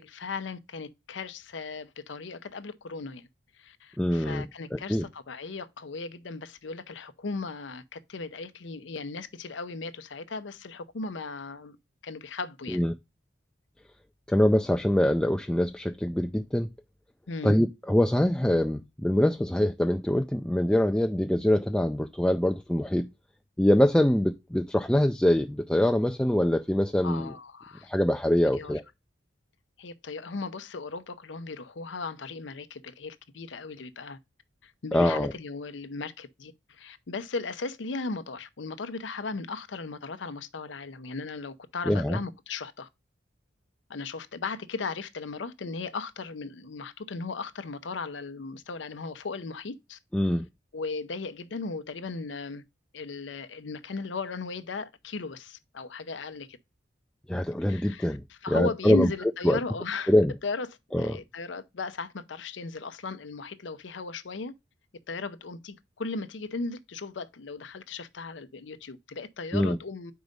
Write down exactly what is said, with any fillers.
فعلًا كانت كارثة بطريقة كانت قبل الكورونا يعني. إمم، فكانت كارثة أكيد. طبيعية قوية جدًا، بس بيقول لك الحكومة كتّمت، قالت لي يعني ناس كتير أوي ماتوا ساعتها، بس الحكومة ما كانوا بيخبّوا يعني. إمم. كان هو بس عشان ما يقلّقوش الناس بشكل كبير جدًا. إمم. طيب هو صحيح آمم، بالمناسبة صحيح، طَب أنتِ قُلتِ ماديرا ديّة دي جزيرة تبع البرتغال برضه في المحيط، هي مثلًا بت بتروح لها إزاي، بطيارة مثلًا والّا في مثلًا آه، حاجة بحرية أو كده؟ طيارة. هي بطيا هم بُص أوروبا كلّهم بيروحوها عن طريق مراكب اللي هي الكبيرة أوي اللي بيبقى آه، بالرحلات اللي هو المركب دي، بس الأساس ليها مطار، والمطار بتاعها بقى من أخطر المطارات على مستوى العالم، يعني أنا لو كنت أعرف قبلها ياه! ما كنتش رُحتها. أنا شُفت بعد كده عرفت لمّا رُحت إن هي أخطر من محطوط إن هو أخطر مطار على المستوى العالمي، هو فوق المحيط إمم، وضيّق جدًا، وتقريبًا آمم ال المكان اللي هو الrunway ده كيلو بس أو حاجة أقل كده. ياه! ده قليل جدًا، يعني فهو الطيارة لو بينزل نزلت الطيارة وقتها آه، بالسلامة. الطيارة س آه، الطيارات بقى ساعات ما بتعرفش تنزل أصلًا، المحيط لو فيه هوا شوية، الطيارة بتقوم تيجي كل ما تيجي تنزل تشوف بقى لو دخلت شُفتها على الب اليوتيوب، تلاقي الطيارة إمم. تقوم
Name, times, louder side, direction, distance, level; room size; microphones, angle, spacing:
voice 1, 0.0-3.3 3.6-11.8 12.0-12.8 17.3-17.6 27.0-27.9 28.5-28.7 29.8-34.2 34.6-42.9 43.9-50.0 50.7-52.6 52.9-56.6 57.7-60.1 60.4-64.5 65.1-70.1, left 4 dB, 80° left, 0.6 m, -37 dB
voice 2, 4.0-5.0 12.7-12.9 14.3-16.7 17.4-23.1 23.6-27.3 27.9-28.8 34.9-35.3 41.9-42.2 50.1-50.5 57.3-58.2 58.5-59.1 59.4-59.6 60.1-60.3 60.9-61.2 69.5-69.8, left 1 dB, 5° left, 0.3 m, -24 dB
5.3 x 4.7 x 5.2 m
head